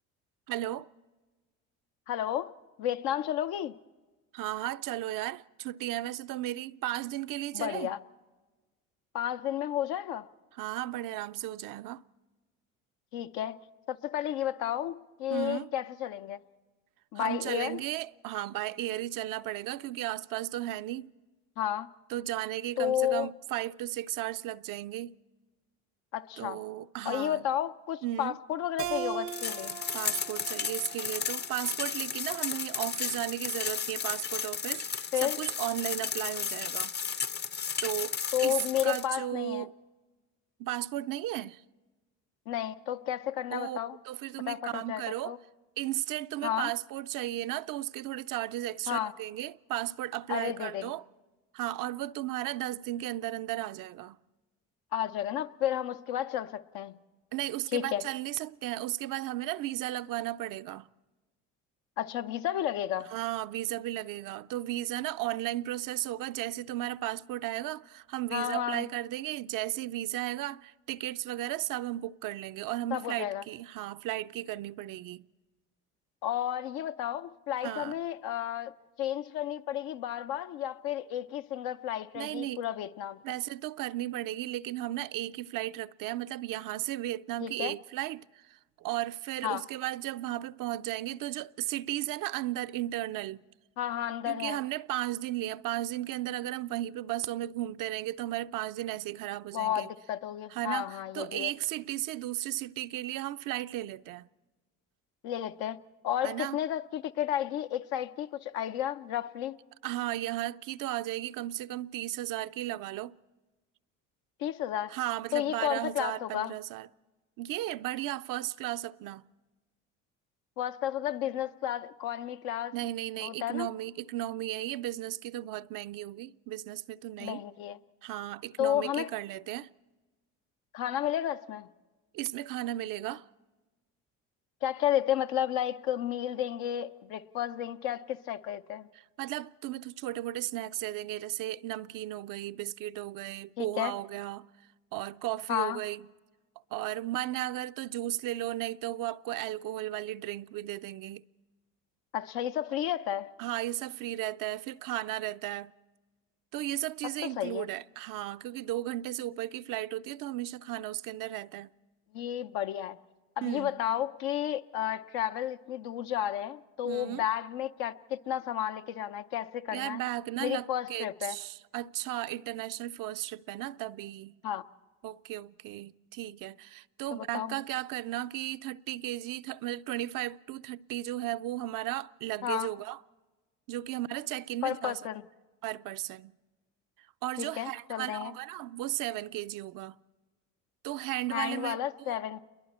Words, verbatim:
Hello. Hello. Vietnam चलोगी? हाँ हाँ, चलो यार, छुट्टी है वैसे तो मेरी, पाँच दिन के लिए चले। बढ़िया। पाँच दिन में हो जाएगा? हाँ हाँ, बड़े आराम से हो जाएगा। ठीक है। सबसे पहले ये बताओ कि हम्म। कैसे चलेंगे। हम बाय एयर? चलेंगे। हाँ, बाय एयर ही चलना पड़ेगा क्योंकि आसपास तो है नहीं। हाँ। तो जाने के कम से कम तो फाइव टू सिक्स आवर्स लग जाएंगे। अच्छा। तो और ये हाँ। बताओ, कुछ हम्म। पासपोर्ट वगैरह चाहिए होगा इसके लिए? पासपोर्ट चाहिए इसके लिए, तो पासपोर्ट लेके ना हमें ऑफिस जाने की जरूरत नहीं है, पासपोर्ट ऑफिस। सब फिर? कुछ ऑनलाइन अप्लाई हो जाएगा। तो तो मेरे इसका पास जो नहीं है। पासपोर्ट नहीं है। नहीं तो कैसे करना है ओ, बताओ। तो फिर तुम एक फटाफट हो काम जाएगा करो। तो। इंस्टेंट तुम्हें हाँ। पासपोर्ट चाहिए ना, तो उसके थोड़े चार्जेस एक्स्ट्रा हाँ। लगेंगे, पासपोर्ट अप्लाई अरे दे कर दो। देंगे। हाँ, और वो तुम्हारा दस दिन के अंदर अंदर आ जाएगा। आ जाएगा ना, फिर हम उसके बाद चल सकते हैं। नहीं, उसके ठीक बाद है। चल नहीं सकते हैं, उसके बाद हमें ना वीजा लगवाना पड़ेगा। अच्छा, वीजा भी लगेगा? हाँ, वीजा भी लगेगा, तो वीजा ना ऑनलाइन प्रोसेस होगा, जैसे तुम्हारा पासपोर्ट आएगा हम हाँ वीजा अप्लाई हाँ। कर देंगे, जैसे ही वीजा आएगा टिकट्स वगैरह सब हम बुक कर लेंगे, और हमें सब हो फ्लाइट जाएगा। की, हाँ, फ्लाइट की करनी पड़ेगी। और ये बताओ, फ्लाइट हाँ। हमें चेंज करनी पड़ेगी बार बार या फिर एक ही सिंगल फ्लाइट नहीं रहेगी नहीं, पूरा वियतनाम तक? वैसे तो करनी पड़ेगी, लेकिन हम ना एक ही फ्लाइट रखते हैं, मतलब यहाँ से वियतनाम की ठीक है। एक फ्लाइट। और फिर उसके हाँ बाद जब वहां पे पहुंच जाएंगे तो जो सिटीज है ना अंदर इंटरनल, हाँ। हाँ अंदर क्योंकि है। हमने पांच दिन लिया, पांच दिन के अंदर अगर हम वहीं पे बसों में घूमते रहेंगे तो हमारे पांच दिन ऐसे ही खराब हो बहुत जाएंगे। दिक्कत होगी, है ना। हाँ हाँ, ये तो भी है। एक सिटी से दूसरी सिटी के लिए हम फ्लाइट ले लेते हैं। ले लेते हैं। और है ना। कितने तक की टिकट आएगी एक साइड की, कुछ आइडिया रफली? हाँ, यहाँ की तो आ जाएगी कम से कम तीस हजार की लगा लो। तीस हजार? हाँ, तो मतलब ये कौन बारह सा क्लास हजार होगा? पंद्रह हजार। ये बढ़िया फर्स्ट क्लास अपना। फर्स्ट क्लास मतलब बिजनेस क्लास, इकोनॉमी क्लास नहीं नहीं नहीं, होता है ना? इकोनॉमी, इकोनॉमी है ये, बिजनेस की तो बहुत महंगी होगी, बिजनेस में तो नहीं। महंगी है? हाँ, तो इकोनॉमी की हमें कर लेते हैं। खाना मिलेगा इसमें? इसमें खाना मिलेगा। क्या क्या देते हैं, मतलब लाइक मील देंगे, ब्रेकफास्ट देंगे, क्या किस टाइप का देते हैं? मतलब तुम्हें तो छोटे मोटे स्नैक्स दे देंगे, जैसे नमकीन हो गई, बिस्किट हो गए, ठीक पोहा है। हो गया, और कॉफी हो हाँ। गई। और मन है अगर तो जूस ले लो, नहीं तो वो आपको अल्कोहल वाली ड्रिंक भी दे देंगे। अच्छा, ये सब फ्री रहता है? हाँ, ये सब फ्री रहता है, फिर खाना रहता है। तो ये सब तब चीजें तो सही है। इंक्लूड है। हाँ, क्योंकि दो घंटे से ऊपर की फ्लाइट होती है तो हमेशा खाना उसके अंदर रहता है। ये बढ़िया है। अब ये हम्म। बताओ कि ट्रैवल इतनी दूर जा रहे हैं तो हम्म। बैग में क्या कितना सामान लेके जाना है, कैसे यार करना है? बैग ना मेरी फर्स्ट ट्रिप लगेज। है। अच्छा, इंटरनेशनल फर्स्ट ट्रिप है ना तभी। हाँ। Okay okay. ठीक है। तो तो बैग बताओ। का क्या करना कि थर्टी केजी, मतलब ट्वेंटी फाइव टू थर्टी जो है वो हमारा लगेज हाँ। होगा, जो कि हमारा चेक इन में पर जा पर्सन? सकता पर पर्सन। और जो ठीक है, हैंड चल वाला देंगे। होगा ना वो सेवन केजी होगा। तो हैंड वाले हैंड में वाला वो, सेवन?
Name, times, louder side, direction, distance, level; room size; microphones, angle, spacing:
voice 1, 0.5-0.9 4.3-8.0 10.6-12.0 15.3-15.7 17.2-21.1 22.1-25.2 26.4-27.4 28.0-28.3 29.9-36.9 37.8-39.7 40.6-41.6 43.5-43.8 44.0-45.4 45.8-51.0 51.5-54.2 57.3-60.9 63.1-75.2 77.6-77.9 82.1-82.6 83.2-93.4 94.3-99.9 100.5-104.3 106.2-106.6 109.8-113.2 114.9-116.9 117.4-119.2 122.7-127.5 128.0-129.7 132.1-133.3 139.2-144.5 144.9-146.1 146.7-151.2 153.4-155.7 156.5-161.7 163.4-163.8 166.8-167.3 169.7-174.4 175.0-183.0 183.7-185.0 185.6-186.3 187.2-190.0 190.8-192.2, right 15 dB, 60° right, 0.5 m, -35 dB
voice 2, 2.1-2.5 2.8-3.8 7.5-8.0 9.1-10.3 13.1-13.6 13.9-16.4 17.1-17.8 21.6-21.9 22.8-23.3 26.1-26.6 27.0-29.8 35.1-35.4 38.3-39.7 42.5-44.0 44.5-45.4 46.4-46.7 48.9-49.1 50.3-50.9 54.9-57.0 57.7-58.1 62.0-63.1 68.3-68.9 72.9-73.4 76.2-78.7 79.0-83.2 87.4-87.7 89.4-89.6 93.8-94.6 99.5-101.5 105.2-105.8 106.0-109.6 114.4-115.0 115.3-116.5 120.6-122.7 123.2-123.7 127.2-127.8 128.6-129.1 130.7-131.7 134.6-138.9 143.6-143.9 145.5-145.8 152.1-153.3 157.2-157.7 162.1-163.0 163.4-170.0 170.4-171.4 174.4-174.6 177.1-177.6 182.4-182.7 184.6-185.2 187.4-188.3 191.3-192.4, left 11 dB, 75° left, 0.8 m, -32 dB
Keyboard (musical), 28.8-32.0, right 13 dB, 80° right, 1.0 m, -40 dB
sound 1, 29.3-39.1, left 6 dB, 30° left, 0.6 m, -34 dB
29.0 x 22.5 x 4.3 m
supercardioid pair, 70°, 37 cm